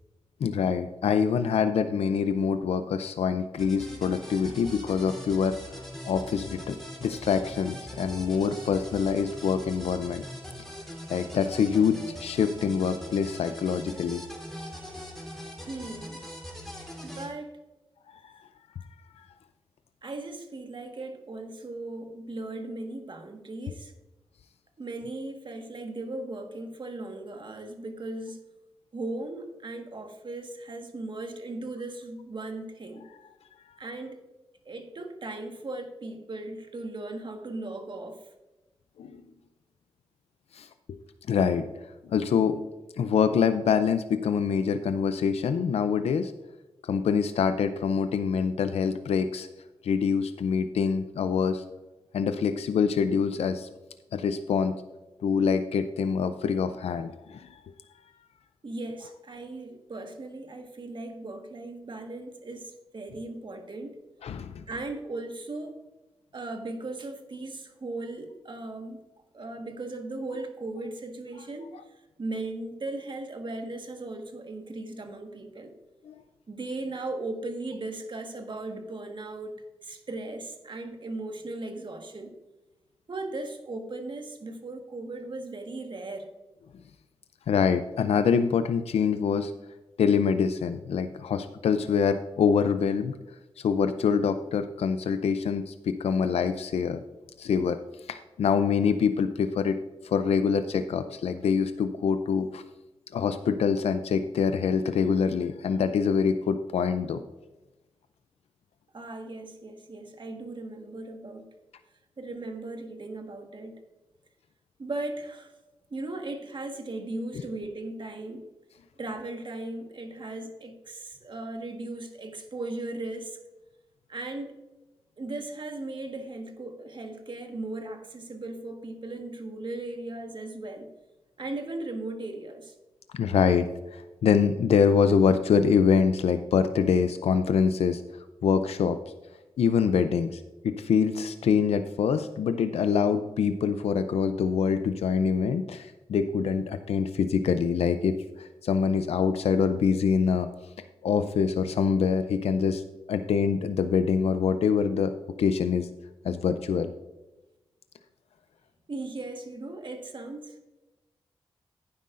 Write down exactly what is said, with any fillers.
Right. I even had that many remote workers saw increased productivity because of fewer office dit- distractions and more personalized work environment. Like that's a huge shift in workplace psychologically. Hmm. But I just feel like it also blurred many boundaries. Many felt like they were working for longer hours because home and office has merged into this one thing. And it took time for people to learn how to log off. Right. Also, work-life balance become a major conversation nowadays. Companies started promoting mental health breaks, reduced meeting hours, and a flexible schedules as a response to like get them uh, free of hand. Yes, I personally I feel like work life balance is very important, and also uh, because of these whole um, uh, because of the whole COVID situation, mental health awareness has also increased among people. They now openly discuss about burnout, stress, and emotional exhaustion. Well, this openness before COVID was very rare. Right. Another important change was telemedicine. Like hospitals were overwhelmed, so virtual doctor consultations become a lifesaver. Saver. Now many people prefer it for regular checkups. Like they used to go to hospitals and check their health regularly, and that is a very good point, though. Ah, yes, yes, yes. I do remember about remember reading about it. But you know, it has reduced waiting time, travel time. It has ex, uh, reduced exposure risk, and this has made health co- healthcare more accessible for people in rural areas as well, and even remote areas. Right. Then there was virtual events like birthdays, conferences, workshops, even weddings. It feels strange at first, but it allowed people for across the world to join events they couldn't attend physically. Like if someone is outside or busy in a office or somewhere, he can just attend the wedding or whatever the occasion is as virtual. Yes, you know, it sounds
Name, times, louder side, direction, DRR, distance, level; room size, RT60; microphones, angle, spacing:
voice 1, 0.4-5.6 6.1-6.8 7.0-10.2 11.1-14.2 39.0-39.1 40.5-41.0 41.3-41.7 42.1-42.6 43.0-46.3 46.8-49.5 49.8-51.6 52.1-53.7 54.1-54.7 55.2-57.5 64.2-64.7 76.1-76.2 87.5-89.5 90.0-93.1 93.6-97.0 97.4-97.8 98.1-99.8 100.0-102.6 103.1-107.2 133.1-138.0 138.4-139.0 139.6-150.5 151.0-152.8 153.1-155.1 155.4-155.9 156.2-156.9, left 6 dB, 85° left, 10 dB, 0.5 m, -25 dB
sound 1, 3.6-17.3, equal, 5° left, 3.4 m, -42 dB
voice 2, 15.7-16.2 17.0-17.5 20.0-23.9 24.8-28.4 28.9-33.0 33.8-34.2 34.6-38.2 58.6-64.0 64.7-65.8 66.3-69.0 69.3-71.7 72.2-75.7 76.5-82.3 83.1-86.3 108.9-111.5 112.2-113.8 114.8-115.5 115.9-118.5 119.0-123.4 124.1-124.6 125.2-130.9 131.4-132.7 158.9-160.6, right 2 dB, 50° right, 5 dB, 1.5 m, -37 dB
11.5 x 9.5 x 2.5 m, 1.1 s
cardioid pair, 65°, 10 cm